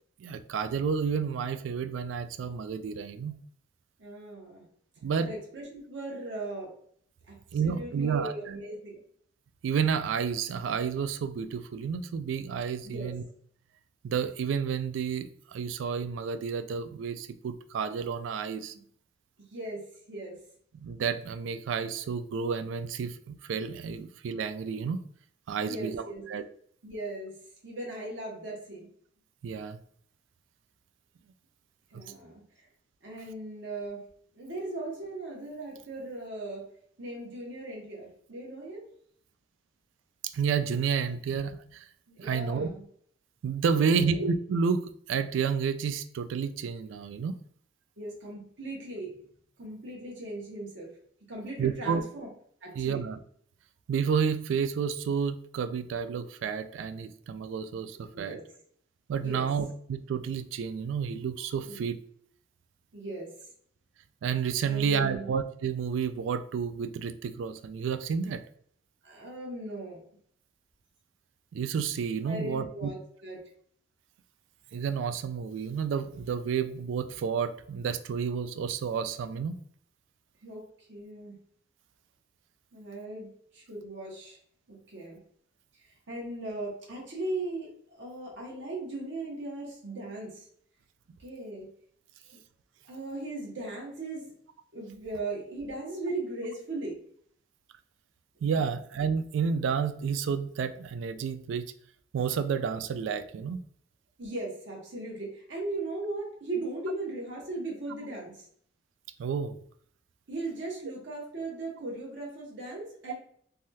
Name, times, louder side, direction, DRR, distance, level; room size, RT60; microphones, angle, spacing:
voice 1, 0.2-3.3 5.0-5.3 7.5-8.3 9.6-13.2 14.0-18.7 20.8-25.0 25.5-26.4 29.4-29.8 31.9-32.0 40.2-41.9 42.2-42.7 43.4-47.4 51.6-52.0 52.7-53.2 53.9-58.4 59.1-62.0 64.2-68.4 71.5-72.9 74.7-79.5 98.4-101.7 102.1-103.6 109.2-109.6 113.1-113.2, right 6 dB, 85° right, 12 dB, 0.3 m, -30 dB
voice 2, 4.0-4.6 5.2-6.7 7.3-7.4 7.6-9.0 12.8-13.1 19.5-20.4 25.6-26.2 26.8-27.4 27.6-28.9 31.9-32.7 33.0-34.0 34.3-36.7 37.0-38.9 42.1-42.8 43.8-44.2 48.0-49.1 49.6-50.9 51.3-52.3 52.6-53.0 58.1-58.4 59.2-59.5 61.7-61.8 62.9-63.3 64.6-65.3 69.0-70.0 72.2-73.4 80.4-80.6 80.9-81.4 82.7-84.4 84.7-85.2 85.8-90.5 91.2-91.7 92.2-92.4 92.9-94.3 94.7-97.0 104.2-108.5 110.3-113.1, right 2 dB, 70° right, -3 dB, 1.0 m, -38 dB
3.3 x 2.3 x 2.7 m, 0.63 s
head